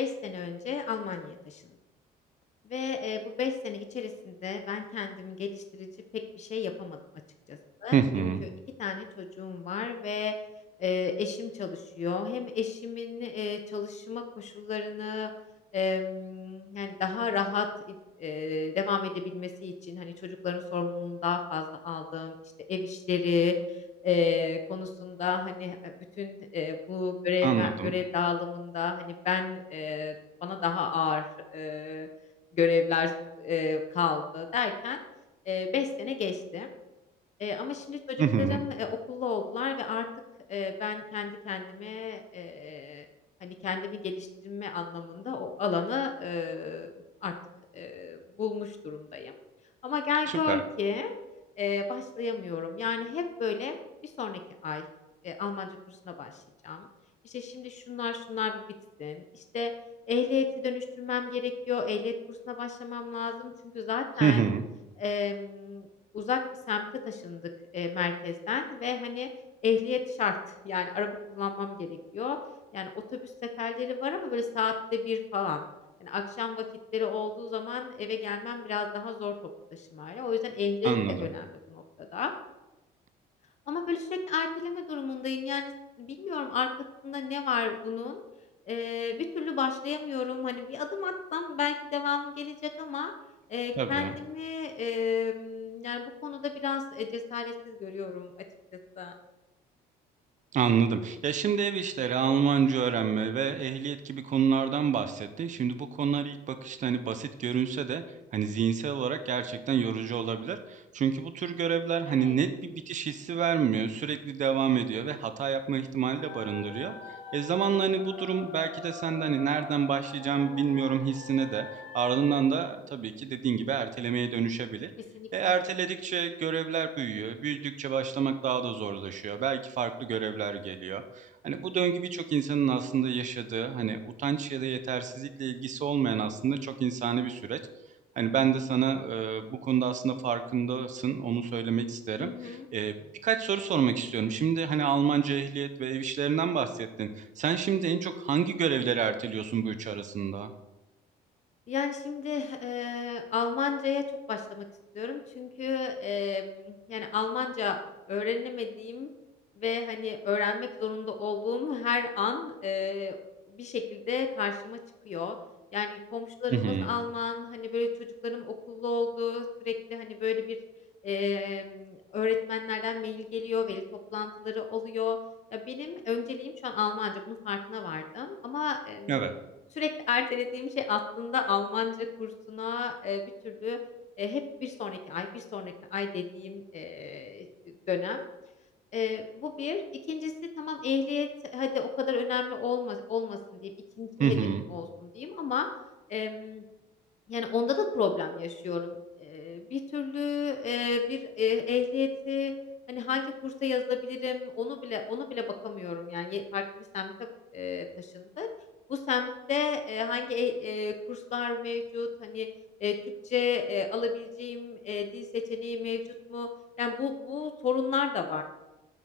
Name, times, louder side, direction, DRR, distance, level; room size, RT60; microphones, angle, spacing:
voice 1, 0.0-1.6 2.7-7.0 7.5-8.3 8.8-10.3 10.8-15.3 15.7-22.3 22.7-23.5 24.0-31.3 31.5-32.1 32.5-33.1 33.4-35.0 35.5-36.7 37.4-40.1 40.5-43.0 43.4-46.9 47.2-47.3 47.7-49.4 49.8-51.1 51.6-54.8 55.2-56.9 57.2-58.6 59.0-59.7 60.1-64.5 65.0-65.9 66.1-66.4 66.7-69.3 69.6-70.4 70.6-72.4 72.7-75.6 76.0-76.7 76.9-82.3 83.7-85.7 86.0-86.7 87.0-88.2 88.7-93.1 93.5-98.3 99.0-99.1 112.1-112.4 125.1-125.3 142.2-142.7 151.7-154.7 154.9-157.8 158.1-159.1 159.6-163.2 163.5-164.8 165.0-165.4 165.7-167.9 168.2-170.6 171.0-175.2 175.5-179.4 179.8-183.8 184.2-187.5 187.9-188.2 188.9-194.4 194.7-195.7 196.1-196.6 197.3-202.5 202.9-208.5 208.9-212.5 212.8-213.0 213.2-216.0 216.3-216.5 216.8-218.4, left 6 dB, 45° left, 7 dB, 1.1 m, -32 dB
voice 2, 7.9-8.4 27.4-27.9 38.2-38.6 50.5-50.6 64.2-64.6 80.8-81.3 93.8-94.1 100.5-108.0 108.3-116.9 117.3-124.9 125.3-137.6 138.2-142.9 143.2-150.5 166.5-166.9 179.1-179.3 194.2-194.6, right 7 dB, 45° right, 11 dB, 0.9 m, -28 dB
sound 1, 116.2-122.4, left 6 dB, 90° left, 1.1 m, -43 dB
9.0 x 6.0 x 6.6 m, 1.0 s
cardioid pair, 110°, 17 cm